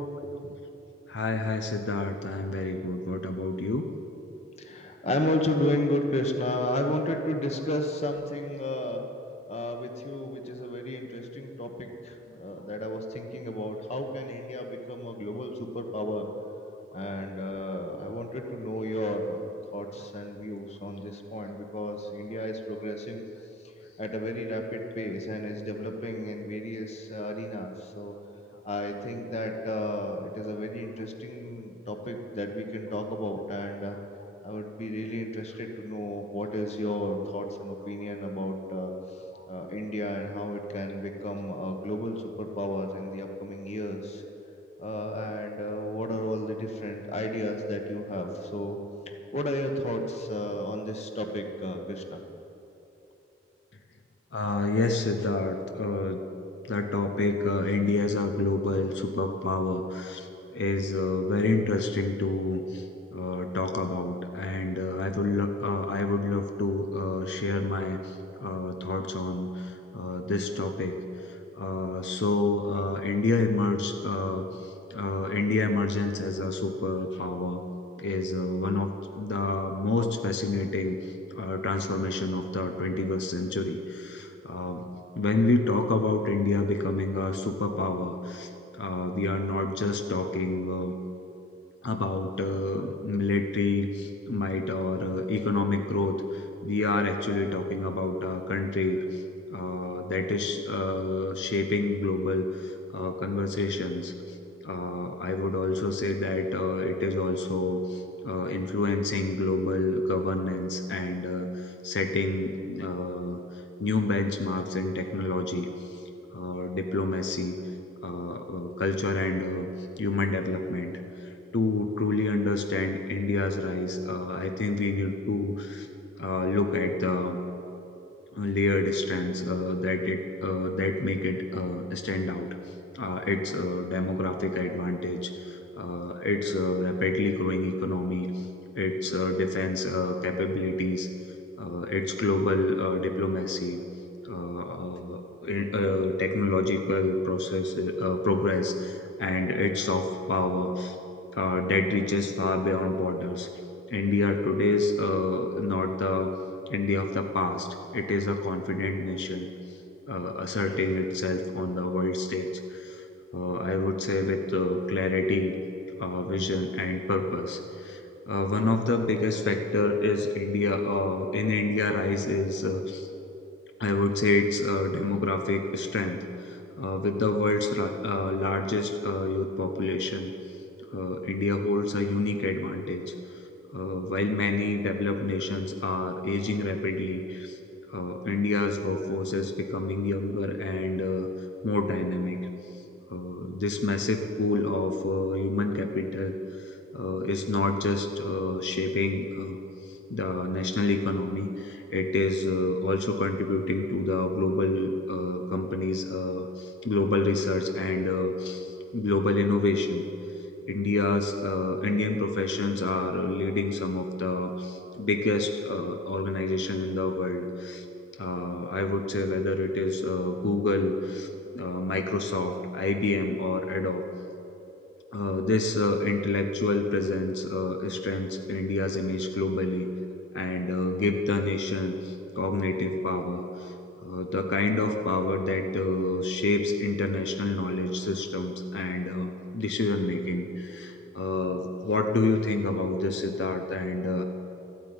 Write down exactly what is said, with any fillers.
Hi, hi Siddharth. I'm very good. What about you? I'm also doing good, Krishna. I wanted to discuss something uh, uh, with you, which is a very interesting topic uh, that I was thinking about. How can India become a global superpower? And uh, I wanted to know your uh, thoughts and views on this point because India is progressing at a very rapid pace and is developing in various uh, arenas. So I think that uh, it is a very interesting topic that we can talk about, and uh, I would be really interested to know what is your thoughts and opinion about uh, uh, India and how it can become a global superpower in the upcoming years. Uh, and uh, what are all the different ideas that you have? So, what are your thoughts uh, on this topic, uh, Krishna? Uh, yes, Siddharth. Uh, the topic uh, India as a global superpower is uh, very interesting to uh, talk about, and uh, I would lo- uh, I would love to uh, share my uh, thoughts on uh, this topic. Uh, so, uh, India emerged. Uh, uh, India emergence as a superpower is uh, one of the most fascinating uh, transformation of the twenty-first century. Um, when we talk about India becoming a superpower, uh, we are not just talking uh, about uh, military might or uh, economic growth. We are actually talking about a country uh, that is uh, shaping global uh, conversations. Uh, I would also say that uh, it is also uh, influencing global governance and uh, setting uh, new benchmarks in technology, uh, diplomacy, uh, uh, culture, and uh, human development. To truly understand India's rise, uh, I think we need to uh, look at the layered strands uh, that it uh, that make it uh, stand out. Uh, its uh, demographic advantage, uh, its uh, rapidly growing economy, its uh, defense uh, capabilities, uh, its global uh, diplomacy, uh, uh, in, uh, technological process uh, progress, and its soft power uh, that reaches far beyond borders. India today is uh, not the India of the past. It is a confident nation uh, asserting itself on the world stage. Uh, I would say with uh, clarity, uh, vision, and purpose. Uh, one of the biggest factor is India. Uh, in India, rise is uh, I would say its uh, demographic strength. Uh, with the world's ra- uh, largest uh, youth population, uh, India holds a unique advantage. Uh, while many developed nations are aging rapidly, uh, India's workforce is becoming younger and uh, more dynamic. Uh, this massive pool of uh, human capital uh, is not just uh, shaping uh, the national economy, it is uh, also contributing to the global uh, companies, uh, global research, and uh, global innovation. India's uh, Indian professions are leading some of the biggest uh, organization in the world. Uh, I would say whether it is uh, Google, uh, Microsoft, I B M, or Adobe. Uh, this uh, intellectual presence uh, strengthens India's image globally and uh, give the nation cognitive power, uh, the kind of power that uh, shapes international knowledge systems and uh, decision making. Uh, what do you think about this, Siddharth? And uh,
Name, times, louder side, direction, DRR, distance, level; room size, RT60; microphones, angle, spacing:
voice 1, 0.2-0.6 4.6-9.0 9.5-16.3 16.9-19.4 19.7-23.2 24.0-28.1 28.6-34.0 34.4-38.9 39.5-44.2 44.8-48.8 49.1-52.2, left 1 dB, 35° left, 5 dB, 1.2 m, -33 dB
voice 2, 1.1-3.9 54.3-56.2 56.7-60.3 60.5-62.8 63.1-71.0 71.6-77.6 78.0-84.9 85.2-90.9 91.8-99.2 99.5-104.1 104.6-113.4 113.8-115.7 116.3-117.6 118.0-119.7 120.0-121.0 121.5-125.9 126.2-127.4 128.3-132.6 132.9-138.5 138.7-141.1 141.6-143.8 144.2-151.0 151.3-153.5 153.9-156.3 156.7-157.7 157.9-159.5 160.1-163.0 163.3-165.5 166.0-168.0 168.3-173.1 173.8-180.3 180.9-183.1 183.7-187.6 187.9-191.3 191.6-192.5 193.1-196.3 196.6-199.6 199.9-210.0 210.7-217.8 218.2-221.3 221.5-224.0 225.1-229.9 230.3-233.7 234.0-244.2, left 2 dB, 75° left, 6 dB, 0.8 m, -28 dB
14.0 x 9.1 x 9.5 m, 3.0 s
head